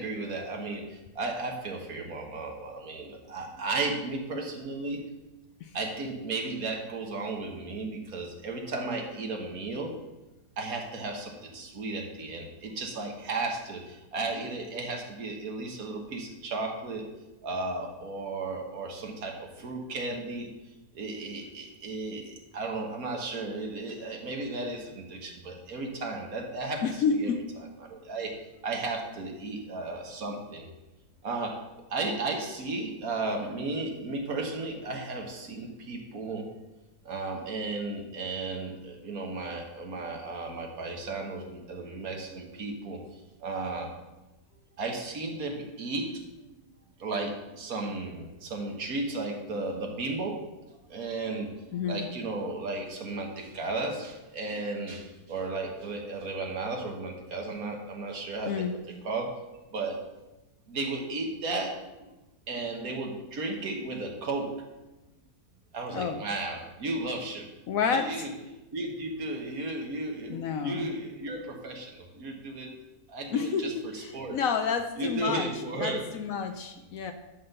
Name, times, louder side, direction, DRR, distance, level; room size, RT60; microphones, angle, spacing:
voice 1, 0.0-5.1 5.7-9.9 10.6-17.1 17.4-20.5 21.0-27.3 27.8-28.3 28.6-30.7 31.2-31.6 31.9-36.5 37.1-43.0 43.4-43.9 44.8-46.2 47.0-50.4 50.9-51.5 51.9-59.4 59.7-60.0 60.7-61.8 62.5-64.6 65.7-67.5 67.9-68.3 68.7-72.7 73.1-74.4 75.0-76.2, right 3 dB, 65° right, 2 dB, 1.7 m, -34 dB
voice 2, 26.8-27.5 51.7-52.1 58.5-58.7 65.9-66.2 67.7-68.1 70.3-70.9 73.3-75.5 75.8-77.1, left 6 dB, 65° left, 7 dB, 1.0 m, -29 dB
11.0 x 3.8 x 6.6 m, 1.0 s
omnidirectional pair, 1.7 m